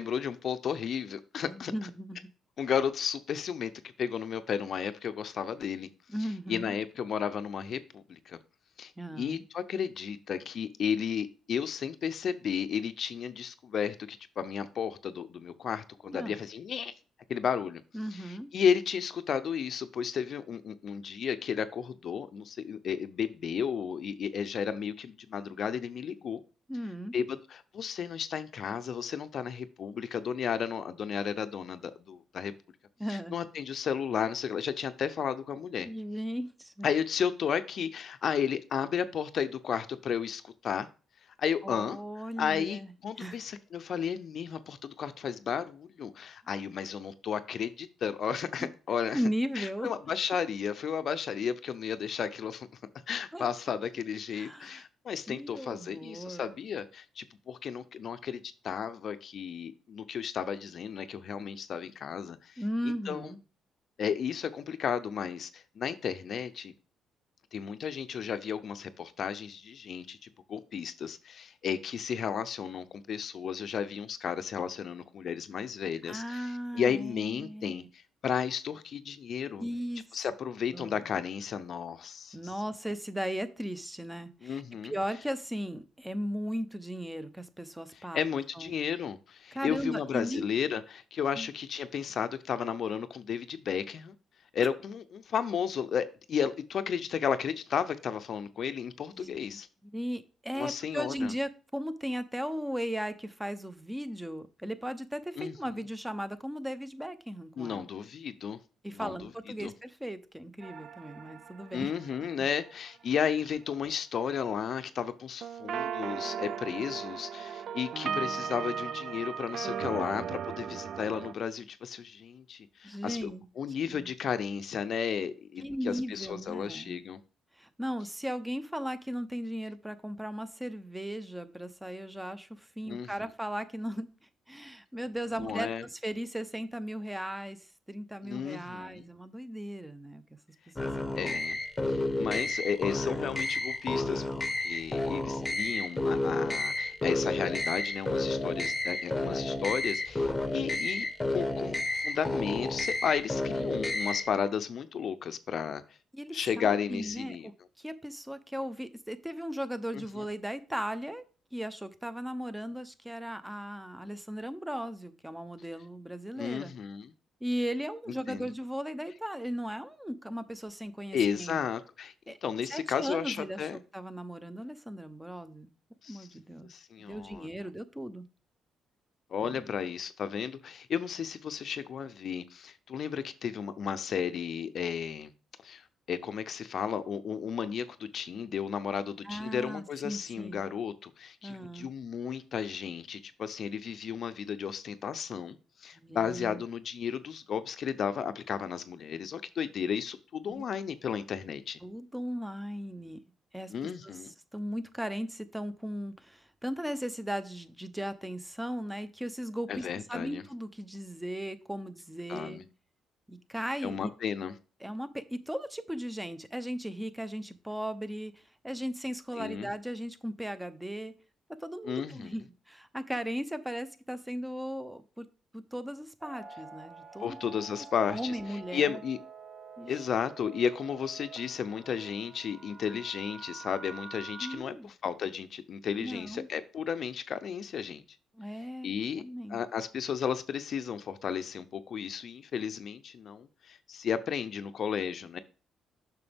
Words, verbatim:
lembrou de um ponto horrível. Um garoto super ciumento que pegou no meu pé numa época, eu gostava dele. E na Uhum. época eu morava numa república. E Hã. tu acredita que ele eu sem perceber, ele tinha descoberto que, tipo, a minha porta do do meu quarto, quando abria, Hã. fazia "nhé", aquele barulho. Uhum. E ele tinha escutado isso, pois teve um um um dia que ele acordou, não sei, eh, bebeu e e, eh, já era meio que de madrugada, ele me ligou, Hum. bêbado: "Você não está em casa, você não tá na república", a dona Yara não a dona Yara era a dona da do da república. Hã. "Não atende o celular", não sei o que lá, já tinha até falado com a mulher. Gente. Aí eu disse: "Eu tô aqui". Aí ele: "Abre a porta aí do quarto pra eu escutar". Aí eu: "Hã?". Aí Olha. quando pensa eu falei: "É mesmo, a porta do quarto faz barulho". Aí eu: "Mas eu não tô acreditando". Ó, olha, Que foi nível. uma baixaria, foi uma baixaria, porque eu não ia deixar aquilo passar daquele jeito. Mas Que tentou fazer isso, horror. sabia? Tipo, porque não c não acreditava que no que eu estava dizendo, né, que eu realmente estava em casa. Então, Uhum. eh, isso é complicado, mas na internet tem muita gente eu já vi algumas reportagens de gente, tipo golpistas, eh, que se relacionam com pessoas eu já vi uns caras se relacionando com mulheres mais velhas, e Ah, aí mentem é. pra extorquir dinheiro, tipo, se Isso. aproveitam da carência. Nossa Nossa, senhora. esse daí é triste, né. E Uhum. pior que, assim, é muito dinheiro que as pessoas É muito passam. dinheiro. Eu vi Caramba, uma e nem brasileira que eu acho que tinha pensado que estava namorando com David Beckham, era um um famoso, eh, e ela e tu acredita que ela acreditava que estava falando com ele em português. Ge Uma é, porque hoje em senhora. dia, como tem até o AI que faz o vídeo, ele pode até ter feito uma Uhum. videochamada como o David Beckham com ela. Não duvido, E não falando português duvido. perfeito, que é incrível também, mas tudo bem. Uhum, né. E aí inventou uma história lá que estava com os fundos, eh, presos, e que precisava de um dinheiro pra não sei o que lá, pra poder visitar ela no Brasil, tipo assim, gente, as pe o nível Gente. de carência, né, Que e que as nível, pessoas elas né. chegam. Não, se alguém falar que não tem dinheiro pra comprar uma cerveja pra sair, eu já acho o fim. O cara Uhum. falar que não meu Deus, a Não mulher é? transferir sessenta mil reais, trinta mil reais, Uhum. é uma doideira, né, o que essas pessoas É, mas, eh eh, são realmente golpistas, porque eles criam a a essa realidade, né, umas histórias, eh eh, umas histórias, e e com com fundamento, sei lá, eles criam umas paradas muito loucas pra E eles chegarem sabem, nesse né, o nível. que a pessoa quer ouvir. Se teve um jogador de Uhum. vôlei da Itália, que achou que estava namorando, acho que era a Alessandra Ambrosio, que é uma modelo brasileira. Uhum. E ele é um jogador Entendo. de vôlei da Itália, ele não é um ca uma pessoa sem conhecimento. Exato. Eh, Então, nesse sete caso eu anos acho ele achou até que estava namorando a Alessandra Ambrosio, pelo amor de Nossa Deus. Deu dinheiro, senhora. deu tudo. Olha pra isso, tá vendo? Eu não sei se você chegou a ver, tu lembra que teve uma uma série, eh eh, como é que se fala? O o o maníaco do Tinder, o namorado do Tinder, era uma Ah, coisa sim, assim, um sim. garoto que Hã. iludiu muita gente, tipo assim, ele vivia uma vida de ostentação, baseado Gente. no dinheiro dos golpes que ele dava aplicava nas mulheres. Ó que doideira, isso tudo online pela internet. Tudo online. É, as Uhum. pessoas estão muito carentes e estão com tanta necessidade de de atenção, né, que esses É golpistas sabem verdade. tudo o que dizer, como dizer, Sabe. e É cai uma e pena. é uma pe e todo tipo de gente, é gente rica, é gente pobre, é gente sem Sim. escolaridade, é gente com PhD, tá todo mundo Uhum. caindo. A carência parece que tá sendo por por todas as partes, né, de Por todo todas as tipo, partes. homem, E mulher. é e Ixi. exato, e é como você disse, é muita gente inteligente, sabe, é muita gente que não é por Hum. falta de inte inteligência, Não. é puramente carência, gente. É, E exatamente. a as pessoas elas precisam fortalecer um pouco isso e infelizmente não se aprende no colégio, né.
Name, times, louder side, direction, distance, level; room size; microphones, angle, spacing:
voice 1, 0.0-1.9 2.6-3.7 4.0-5.9 6.2-8.4 8.8-16.9 17.3-17.8 18.1-26.4 27.1-32.5 33.1-35.9 36.8-40.9 41.4-42.0 42.4-49.2 49.6-52.7 53.1-63.3 64.0-66.7 67.5-79.6 80.1-82.5 84.4-84.9 88.1-94.1 94.5-99.7 100.5-101.3 105.4-105.5 107.6-108.6 108.9-109.3 109.6-109.7 111.7-123.3 123.6-127.2 132.8-133.1 135.4-135.8 138.2-139.1 141.2-141.6 141.9-151.1 151.3-155.8 156.3-157.5 159.9-160.0 166.4-167.1 168.3-168.5 171.1-172.1 172.4-173.8 176.0-176.3 176.7-177.5 179.3-185.3 185.6-201.8 203.7-204.3 209.7-210.4 212.3-212.7 213.8-214.5 219.4-219.7 221.8-222.4 227.2-229.2 229.9-238.0 238.8-239.2 239.5-245.4, left 7 dB, 60° left, 0.6 m, -33 dB
voice 2, 1.5-2.3 6.1-6.8 9.0-9.4 16.1-16.4 17.9-18.5 26.7-27.1 33.0-33.4 35.8-36.9 41.6-43.4 48.6-48.7 49.1-49.9 53.3-53.4 54.4-54.9 55.3-56.5 62.6-63.4 76.0-77.9 79.6-80.0 80.7-81.1 82.3-88.3 88.5-88.7 89.5-90.4 91.4-91.5 94.6-94.7 99.2-99.6 99.9-107.9 108.8-111.9 118.0-118.8 120.0-120.3 120.6-120.8 122.8-123.5 123.9-124.1 125.6-127.0 127.6-134.1 134.5-140.2 140.8-141.2 156.1-161.2 161.5-166.7 167.4-171.6 172.3-172.4 172.7-175.7 176.1-176.7 177.1-178.2 179.4-179.7 189.2-190.6 191.4-191.9 195.9-196.6 200.5-200.7 201.8-203.2 203.5-212.6 213.3-214.1 214.8-221.1 221.6-225.3 225.5-227.4 228.1-229.0 229.8-229.9 234.4-234.9 236.0-236.5 238.3-239.6, equal, 5° right, 0.8 m, -37 dB
sound 1, 110.6-112.7 115.4-121.3, right 7 dB, 65° right, 0.4 m, -37 dB
sound 2, 140.8-154.3, left 2 dB, 15° left, 1.0 m, -31 dB
sound 3, 226.2-234.6, right 4 dB, 25° right, 1.0 m, -48 dB
6.9 x 6.0 x 3.5 m
cardioid pair, 90°, 0 cm